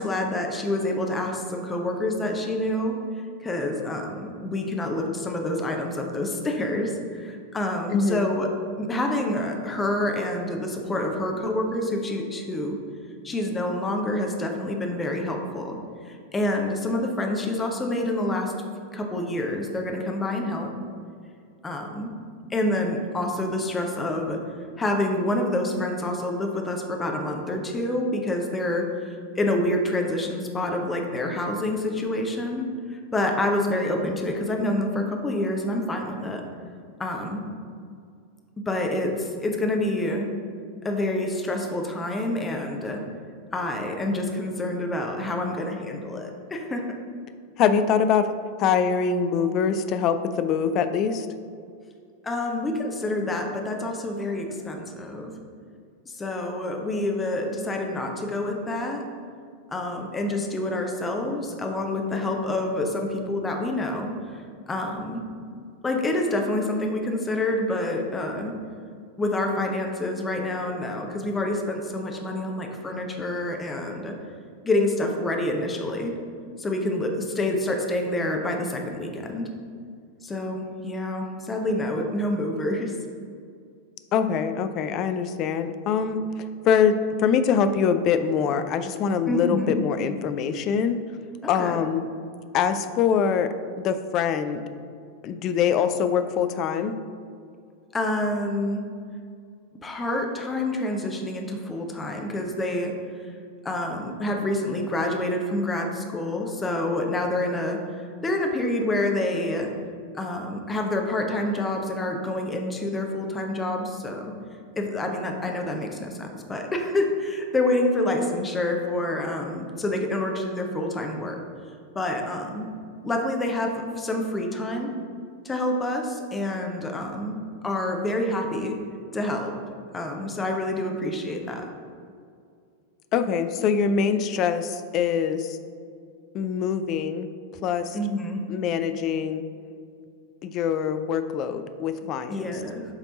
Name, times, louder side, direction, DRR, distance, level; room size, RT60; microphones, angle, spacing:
voice 1, 0.0-3.0 3.4-8.5 8.8-12.8 13.2-15.8 16.0-18.5 18.9-20.7 21.6-22.1 22.5-24.4 24.8-36.4 37.0-37.4 38.7-40.3 40.8-43.0 43.5-47.0 52.2-55.3 56.1-59.0 59.7-64.4 64.7-65.2 65.8-68.5 69.2-74.1 74.6-76.1 76.6-79.5 80.2-82.9 89.3-89.7 91.4-91.8 97.9-98.8 99.8-102.9 103.6-109.7 110.1-114.3 114.8-121.4 121.9-122.7 123.0-124.9 125.4-127.4 127.6-128.8 129.1-129.5 129.9-131.6 137.9-138.4 142.3-142.8, left 1 dB, 15° left, 2 dB, 0.7 m, -27 dB
voice 2, 7.9-8.3 47.6-48.3 48.6-51.3 84.1-86.2 86.6-91.0 91.5-92.0 92.5-94.6 95.2-96.9 133.1-135.6 136.3-137.3 137.6-138.0 138.5-139.4 140.4-142.5, left 7 dB, 35° left, 10 dB, 0.3 m, -24 dB
7.2 x 3.4 x 4.0 m, 2.3 s
figure-of-eight pair, 90°, 0 cm